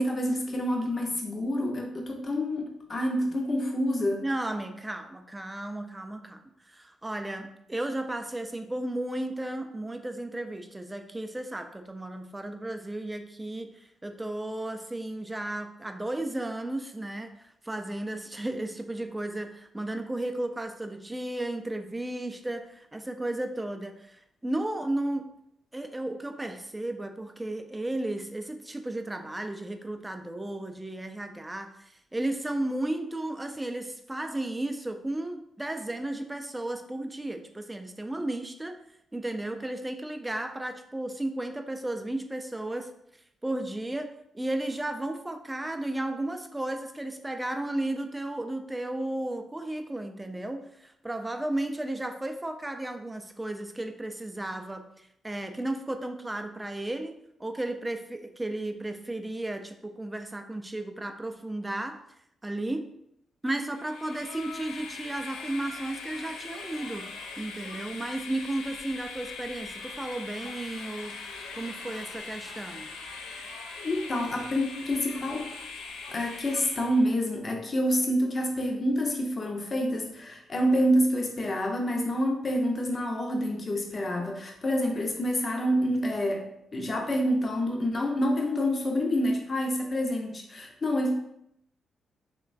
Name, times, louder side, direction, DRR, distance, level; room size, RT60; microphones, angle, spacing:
voice 1, 0.0-4.2 73.8-75.5 76.1-91.1, equal, 45° left, 2 dB, 0.6 m, -27 dB
voice 2, 4.2-25.3 25.7-38.8 39.1-42.9 43.4-62.0 62.4-62.9 63.4-67.1 67.4-72.9, right 1 dB, 15° right, 7 dB, 0.3 m, -34 dB
Train, 63.7-77.2, left 4 dB, 85° left, 0.3 m, -41 dB
3.0 x 2.2 x 2.5 m, 0.76 s
hypercardioid pair, 45°, 0 cm